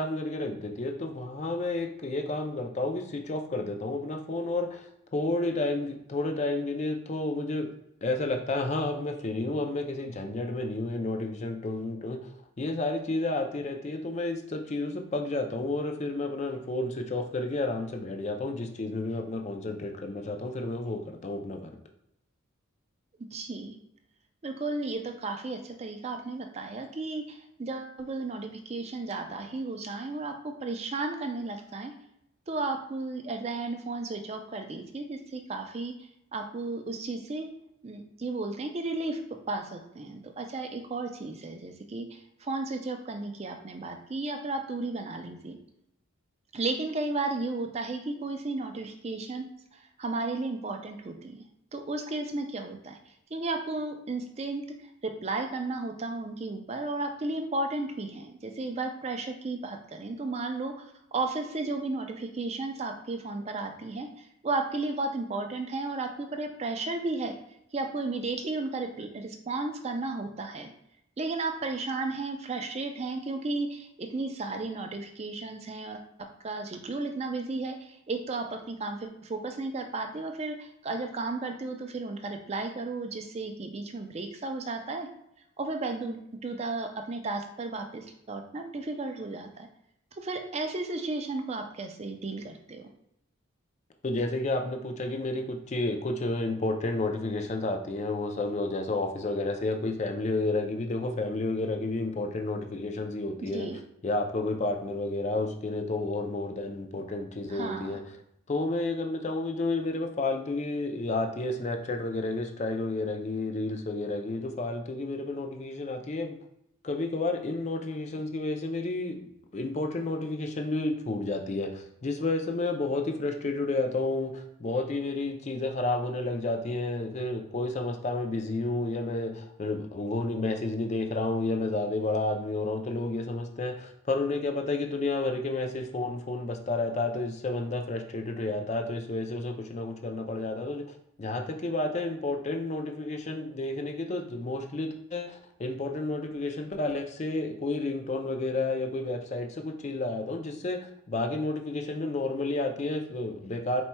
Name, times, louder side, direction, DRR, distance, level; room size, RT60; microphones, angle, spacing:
voice 1, 0.0-7.7 8.0-12.2 12.6-21.7 94.0-103.7 104.0-108.0 108.5-116.4 116.8-119.2 119.5-140.9 141.2-153.8, left 2 dB, 35° left, 5 dB, 0.4 m, -31 dB
voice 2, 23.3-23.8 24.4-31.9 32.5-35.9 36.3-37.5 37.8-39.2 39.5-45.6 46.5-49.5 49.7-51.4 51.7-53.0 53.3-67.3 67.7-70.7 71.2-76.0 76.4-85.1 85.6-89.7 90.1-92.8 103.4-103.8 107.5-108.0, right 3 dB, 30° right, 5 dB, 0.4 m, -34 dB
4.3 x 4.2 x 2.2 m, 0.78 s
head